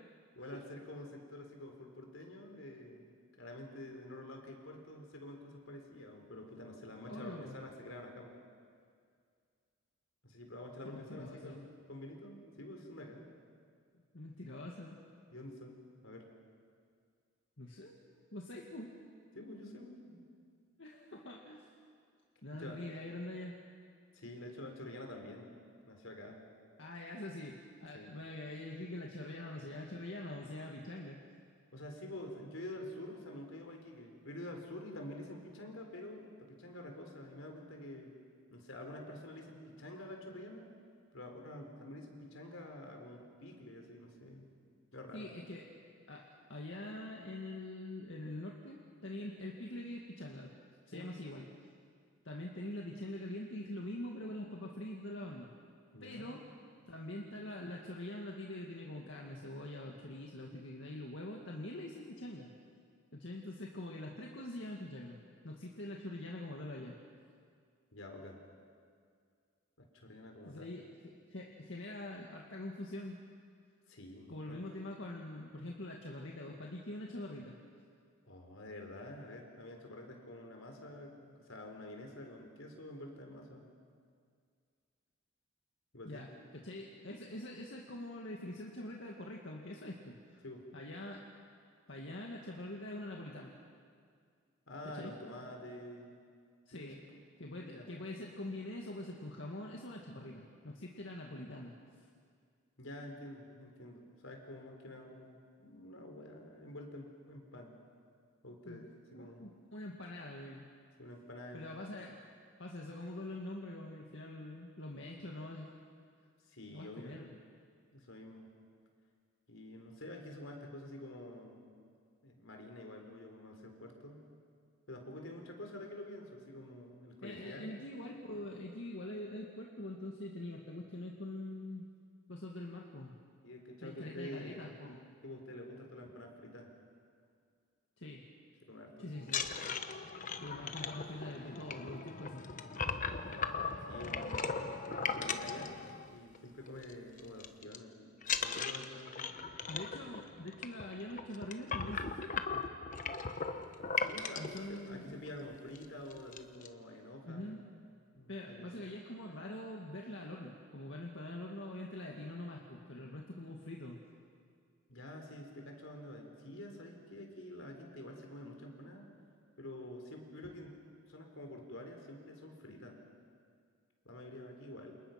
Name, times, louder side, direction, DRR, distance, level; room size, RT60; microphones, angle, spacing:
voice 1, 0.3-3.0 3.4-8.4 10.2-13.3 15.3-16.3 19.3-20.2 22.5-22.8 24.1-25.5 25.8-26.4 27.9-28.1 31.7-38.2 38.5-40.6 41.1-44.5 44.9-45.3 50.9-51.1 55.9-56.4 67.9-68.4 69.8-70.7 73.9-74.6 78.2-83.7 85.9-86.3 90.4-90.6 94.7-96.2 96.7-97.0 97.6-97.9 102.8-107.8 108.4-109.4 111.0-111.8 116.5-117.2 117.9-118.5 119.5-121.7 122.2-124.2 124.9-127.7 133.4-134.6 135.2-136.7 138.6-139.3 143.2-143.5 143.9-144.6 145.1-145.8 146.1-149.3 154.0-157.6 158.1-158.9 164.9-169.1 169.6-170.8 171.1-173.0 174.0-175.0, left 1 dB, 80° left, 3 dB, 4.2 m, -48 dB
voice 2, 7.1-7.6 10.8-11.7 14.1-15.0 17.6-18.0 18.3-18.9 20.8-21.6 22.4-23.5 26.8-31.2 45.1-45.6 46.1-50.5 50.9-51.5 52.2-55.5 56.0-56.5 56.9-62.5 63.1-65.2 65.4-67.0 70.5-70.8 71.3-73.2 74.3-77.6 86.1-90.4 90.7-91.3 91.9-93.5 94.9-95.1 96.7-97.0 97.4-101.7 108.7-108.9 109.1-110.7 111.5-112.2 112.6-115.7 116.7-117.3 127.2-131.9 132.3-133.1 133.8-135.1 138.0-138.3 139.0-139.5 140.4-142.4 149.7-152.7 154.4-155.2 157.3-157.6 158.3-164.0, left 1 dB, 65° left, -1 dB, 2.0 m, -44 dB
sound 1, 139.2-146.4 146.7-146.9 147.2-147.8 148.2-154.6 155.3-155.4 155.7-155.8 156.1-156.7, left 5 dB, 40° left, 1.1 m, -38 dB
29.0 x 27.5 x 6.0 m, 2.1 s
head